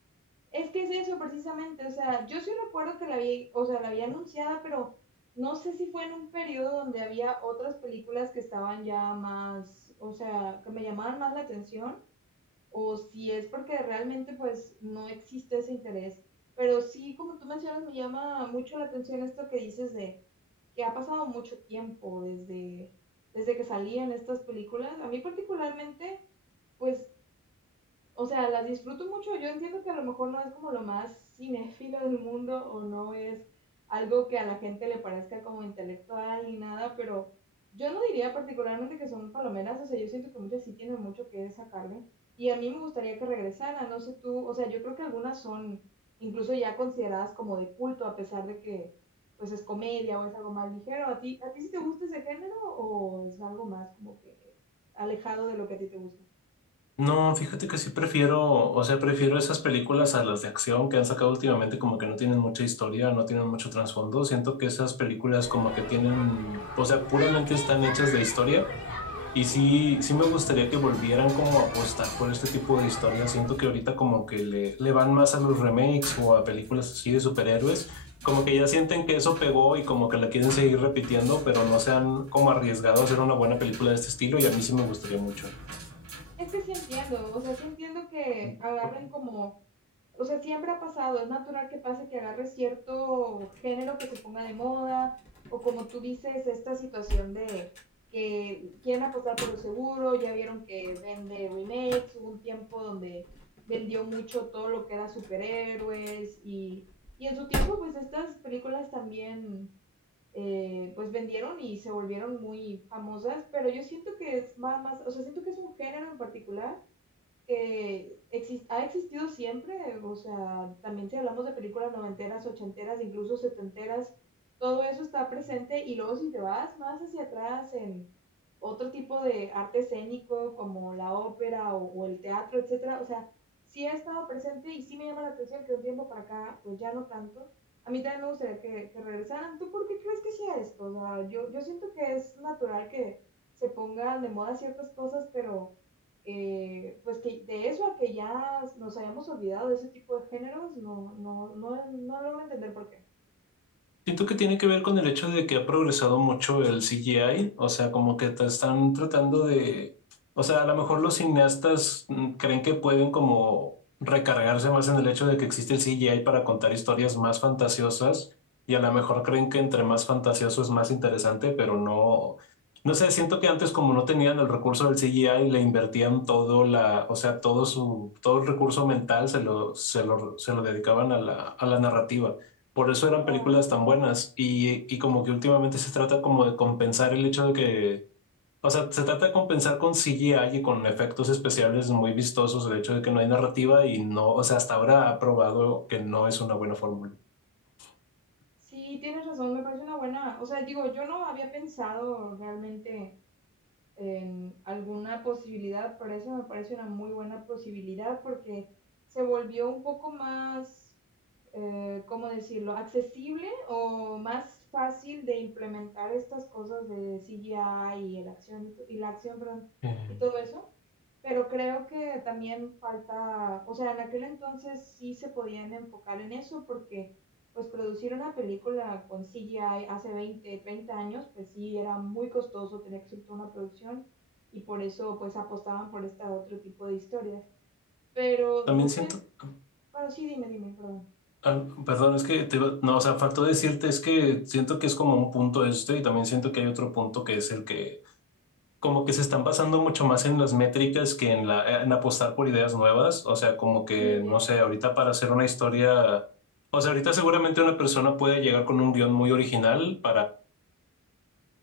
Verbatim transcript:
Es que es eso precisamente, o sea, yo sí recuerdo que la vi, o sea, la había anunciada, pero no sé si fue en un periodo donde había otras películas que estaban ya más, o sea, que me llamaban más la atención, o si es porque realmente pues no existe ese interés. Pero sí, como tú mencionas, me llama mucho la atención esto que dices de que ha pasado mucho tiempo desde, desde que salían estas películas. A mí particularmente, pues o sea, las disfruto mucho. Yo entiendo que a lo mejor no es como lo más cinéfilo del mundo o no es algo que a la gente le parezca como intelectual ni nada, pero yo no diría particularmente que son palomeras. O sea, yo siento que muchas sí tienen mucho que sacarle y a mí me gustaría que regresaran. No sé tú, o sea, yo creo que algunas son incluso ya consideradas como de culto a pesar de que pues es comedia o es algo más ligero. ¿A ti, a ti sí te gusta ese género o es algo más como que alejado de lo que a ti te gusta? No, fíjate que sí prefiero, o sea, prefiero esas películas a las de acción que han sacado últimamente, como que no tienen mucha historia, no tienen mucho trasfondo. Siento que esas películas como que tienen, o sea, puramente están hechas de historia. Y sí, sí me gustaría que volvieran como a apostar por este tipo de historias. Siento que ahorita como que le, le van más a los remakes o a películas así de superhéroes. Como que ya sienten que eso pegó y como que la quieren seguir repitiendo, pero no se han como arriesgado a hacer una buena película de este estilo y a mí sí me gustaría mucho. Es que sí entiendo, o sea, sí entiendo que agarren como, o sea, siempre ha pasado, es natural que pase que agarre cierto género que se ponga de moda, o como tú dices, esta situación de que quieren apostar por lo seguro, ya vieron que vende remakes, hubo un tiempo donde vendió mucho todo lo que era superhéroes, y, y en su tiempo pues estas películas también eh, pues vendieron y se volvieron muy famosas, pero yo siento que es más, más, o sea, siento que es un género en particular que exist ha existido siempre, o sea, también si hablamos de películas noventeras, ochenteras, incluso setenteras, todo eso está presente y luego si te vas más hacia atrás en otro tipo de arte escénico como la ópera o, o el teatro, etcétera, o sea, sí ha estado presente y sí me llama la atención que de un tiempo para acá, pues ya no tanto. A mí también me gustaría que, que regresaran. ¿Tú por qué crees que sea esto? O sea, yo, yo siento que es natural que se pongan de moda ciertas cosas, pero eh, pues que de eso a que ya nos hayamos olvidado de ese tipo de géneros, no, no, no, no logro entender por qué. Siento que tiene que ver con el hecho de que ha progresado mucho el C G I, o sea, como que te están tratando de, o sea, a lo mejor los cineastas mm, creen que pueden como recargarse más en el hecho de que existe el C G I para contar historias más fantasiosas y a lo mejor creen que entre más fantasioso es más interesante, pero no, no sé, siento que antes como no tenían el recurso del C G I, le invertían todo la, o sea, todo su, todo el recurso mental se lo, se lo, se lo dedicaban a la, a la narrativa. Por eso eran Claro. películas tan buenas y, y como que últimamente se trata como de compensar el hecho de que, o sea, se trata de compensar con C G I y con efectos especiales muy vistosos el hecho de que no hay narrativa y no, o sea, hasta ahora ha probado que no es una buena fórmula. Sí, tienes razón, me parece una buena, o sea, digo, yo no había pensado realmente en alguna posibilidad, pero eso me parece una muy buena posibilidad porque se volvió un poco más, eh, ¿cómo decirlo?, accesible o más fácil de implementar estas cosas de C G I y, el acción, y la acción, perdón, y todo eso. Pero creo que también falta, o sea, en aquel entonces sí se podían enfocar en eso porque pues producir una película con C G I hace veinte treinta años, pues sí era muy costoso, tenía que ser toda una producción y por eso pues apostaban por este otro tipo de historias. Pero no También siento, sé, bueno, sí, dime, dime, perdón. ah, perdón, es que te, iba- no, o sea, faltó decirte, es que siento que es como un punto este y también siento que hay otro punto que es el que como que se están basando mucho más en las métricas que en la, en apostar por ideas nuevas. O sea, como Sí, que, no sé, entiendo. ahorita para hacer una historia, o sea, ahorita seguramente una persona puede llegar con un guión muy original para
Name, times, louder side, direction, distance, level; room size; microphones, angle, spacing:
voice 1, 0.5-4.9 5.4-9.7 10.0-12.0 12.7-16.2 16.6-20.1 20.8-22.9 23.3-26.2 26.8-27.1 28.2-33.4 33.9-37.2 37.7-42.0 42.4-45.8 46.2-48.9 49.4-54.3 54.9-56.1 86.4-89.5 90.1-95.2 95.5-97.7 98.1-103.2 103.7-106.8 107.2-109.7 110.3-116.8 117.5-124.1 124.6-128.0 128.6-133.3 133.7-137.5 137.9-143.1 143.6-145.7 146.2-153.0 183.2-183.8 198.7-203.1 204.0-208.6 209.1-210.7 211.5-219.6 220.1-220.6 221.2-227.1 227.5-234.0 234.5-237.5 238.2-239.2 239.9-241.0 254.0-254.6 254.9-255.0, right 3 dB, 25° right, 0.5 m, -34 dB
voice 2, 57.0-68.7 69.3-85.5 154.1-159.9 160.4-163.7 164.0-168.2 168.7-172.3 172.8-182.4 182.8-188.0 188.6-197.1 219.8-220.2 238.7-239.5 241.4-248.0 248.8-256.2 256.7-260.2, left 6 dB, 75° left, 0.4 m, -24 dB
sound 1, 65.4-73.5, left 1 dB, 55° left, 1.2 m, -35 dB
sound 2, 70.2-87.7, right 3 dB, 70° right, 0.9 m, -42 dB
sound 3, 92.9-108.2, equal, 30° left, 0.9 m, -40 dB
2.8 x 2.2 x 2.4 m
head